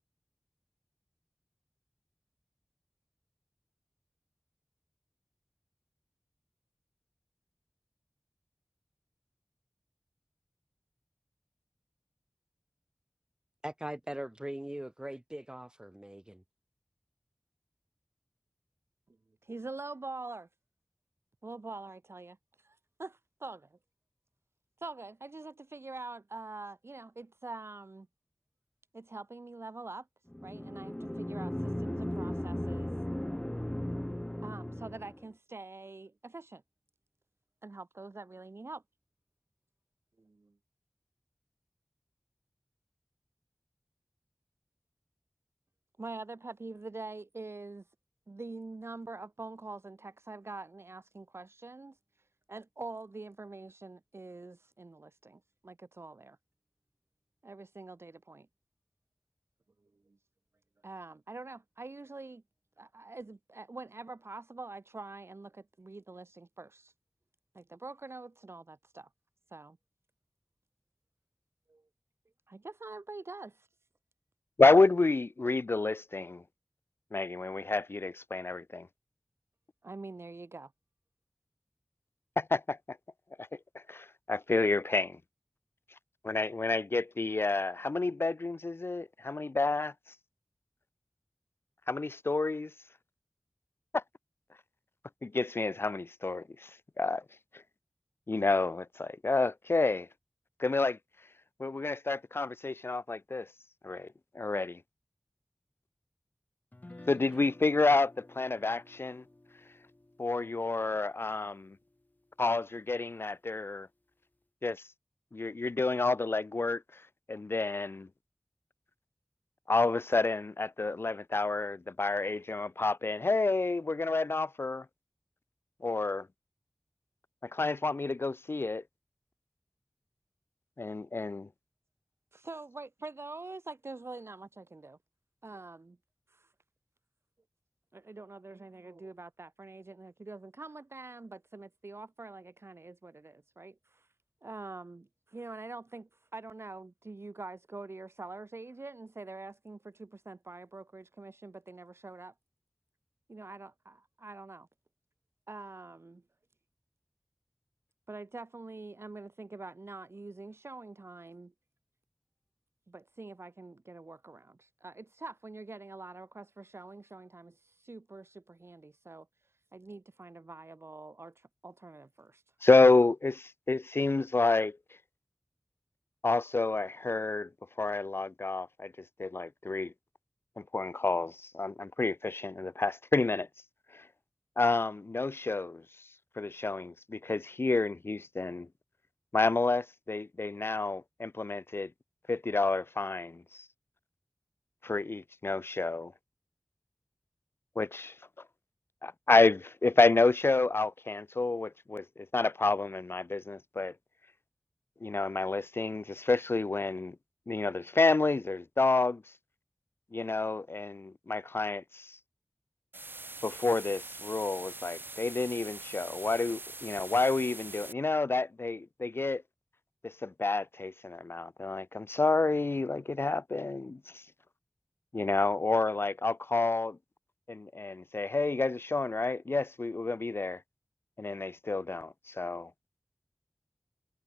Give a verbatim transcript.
That guy better bring you a great big offer, Megan. He's a low baller. Low baller, I tell you. It's all good. It's all good. I just have to figure out, uh, you know, it's um, it's helping me level up, right? And I have to figure out systems and processes um, so that I can stay efficient and help those that really need help. My other pet peeve of the day is the number of phone calls and texts I've gotten asking questions, and all the information is in the listing. Like, it's all there. Every single data point. Um, I don't know. I usually, uh, as uh, whenever possible, I try and look at, read the listing first, like the broker notes and all that stuff. So I guess not everybody does. Why would we read the listing, Megan, when we have you to explain everything? I mean, there you go. I feel your pain. When I when I get the uh, how many bedrooms is it? How many baths? How many stories? What gets me is how many stories. Gosh, you know, it's like, okay, it's gonna be like we're we're gonna start the conversation off like this already. Already. So did we figure out the plan of action for your um, calls you're getting, that they're just you're you're doing all the legwork, and then all of a sudden at the eleventh hour the buyer agent will pop in, hey, we're gonna write an offer, or my clients want me to go see it, and and so right for those, like, there's really not much I can do. Um, I don't know if there's anything I can do about that for an agent like who doesn't come with them but submits the offer. Like, it kind of is what it is, right? Um, you know, and I don't think, I don't know, do you guys go to your seller's agent and say they're asking for two percent buyer brokerage commission, but they never showed up? You know, I don't, I, I don't know. Um, but I definitely am going to think about not using showing time, but seeing if I can get a workaround. Uh, it's tough when you're getting a lot of requests for showing. Showing time is super, super handy. So I need to find a viable alternative first. So it's, it seems like, also I heard before I logged off, I just did like three important calls. I'm, I'm pretty efficient in the past thirty minutes. Um, no shows for the showings, because here in Houston, my M L S, they, they now implemented fifty dollar fines for each no-show, which I've, if I no-show, I'll cancel, which was, it's not a problem in my business, but, you know, in my listings, especially when, you know, there's families, there's dogs, you know, and my clients before this rule was like, they didn't even show. Why do, you know, why are we even doing, you know, that they, they get just a bad taste in their mouth. They're like, I'm sorry, like, it happens, you know, or like I'll call and, and say, hey, you guys are showing, right? Yes, we, we're going to be there. And then they still don't. So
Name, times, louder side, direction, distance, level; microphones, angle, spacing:
voice 1, 13.6-16.4, right 1 dB, 20° right, 2.4 m, -41 dB
voice 2, 19.4-20.5 21.4-23.8 24.8-28.1 28.9-30.1 30.4-32.9 34.4-36.6 37.6-38.8 40.2-40.5 46.0-47.9 48.3-56.4 57.4-58.5 60.8-62.4 62.8-66.9 67.5-69.1 69.5-69.8 71.7-71.8 72.5-73.7 79.8-80.7 132.3-135.0 135.4-136.0 136.3-136.5 137.9-144.1 144.4-152.3 153.3-154.7 155.5-156.2 158.1-161.5 162.9-172.4, right 3 dB, 70° right, 1.4 m, -45 dB
sound 1, 30.3-35.3, left 1 dB, 15° left, 2.0 m, -36 dB
voice 3, 74.6-76.4 77.1-78.9 82.4-83.0 83.4-83.5 83.7-85.2 86.2-89.9 91.9-92.7 93.9-94.0 95.2-97.2 98.3-100.1 100.6-101.0 101.6-103.5 103.8-104.1 104.3-104.8 107.1-109.2 110.2-111.8 112.4-113.9 114.6-114.8 115.3-117.0 117.3-118.1 119.7-124.9 125.8-126.3 127.5-128.8 130.8-131.5 172.6-174.8 176.2-177.5 177.8-178.9 179.2-179.9 180.6-183.5 183.9-184.0 184.6-185.8 186.4-188.7 189.3-191.9 192.3-193.7 194.8-196.1 197.8-198.1 199.0-202.0 202.3-203.9 205.0-207.2 207.5-209.2 210.1-212.2 213.4-219.4 220.0-224.2 225.1-227.0 227.5-230.6 231.2-232.7, left 3 dB, 60° left, 0.5 m, -29 dB
Guitar, 106.7-112.8, left 2 dB, 40° left, 4.1 m, -55 dB
sound 2, 212.9-217.9, right 2 dB, 50° right, 0.9 m, -44 dB
wide cardioid pair, 55°, 4 cm